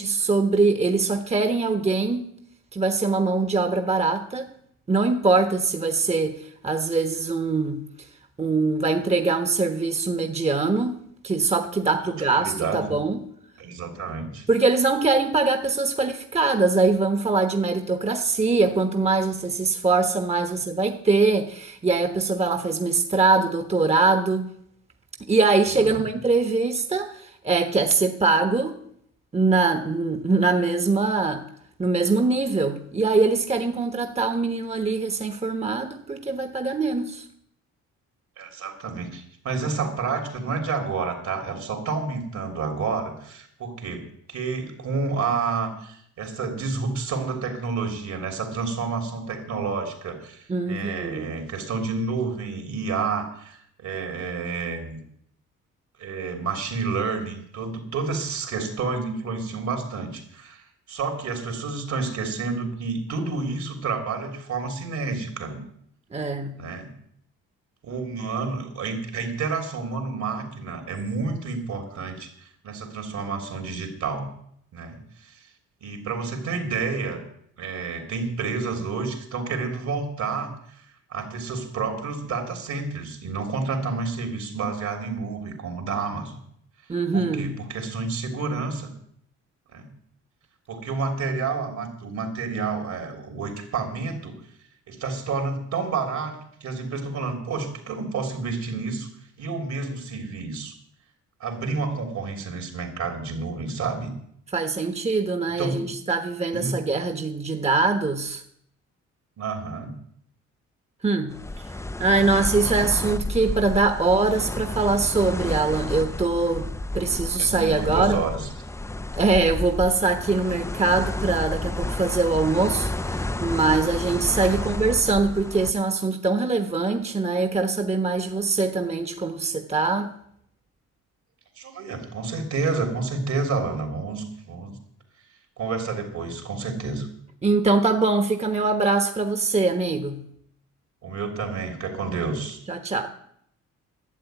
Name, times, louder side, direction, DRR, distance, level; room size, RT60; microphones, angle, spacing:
voice 1, 0.0-2.3 2.7-4.5 4.9-7.8 8.4-13.2 14.5-24.5 25.3-28.8 29.3-31.4 31.8-37.2 50.5-51.3 66.1-66.6 86.9-87.6 104.5-108.4 111.0-111.4 111.7-111.8 112.0-116.7 116.9-118.2 119.1-130.1 137.4-140.2 142.7-143.1, right 3 dB, 20° right, 6 dB, 1.2 m, -23 dB
voice 2, 12.0-13.0 13.6-14.5 25.8-26.0 38.4-55.0 56.0-65.6 66.6-66.9 67.8-74.3 74.7-75.4 75.8-77.2 77.6-80.8 81.1-86.4 87.1-88.9 89.7-89.9 90.7-94.3 94.9-99.1 99.4-100.8 101.4-104.1 105.6-105.8 106.5-106.8 109.4-109.9 117.4-118.4 124.5-124.7 131.6-134.8 135.6-137.1 141.0-142.6, right 4 dB, 70° right, 4 dB, 3.5 m, -29 dB
sound 1, 111.3-125.7, left 2 dB, 10° left, 0.5 m, -31 dB
12.0 x 7.9 x 9.2 m, 0.68 s
cardioid pair, 90°, 30 cm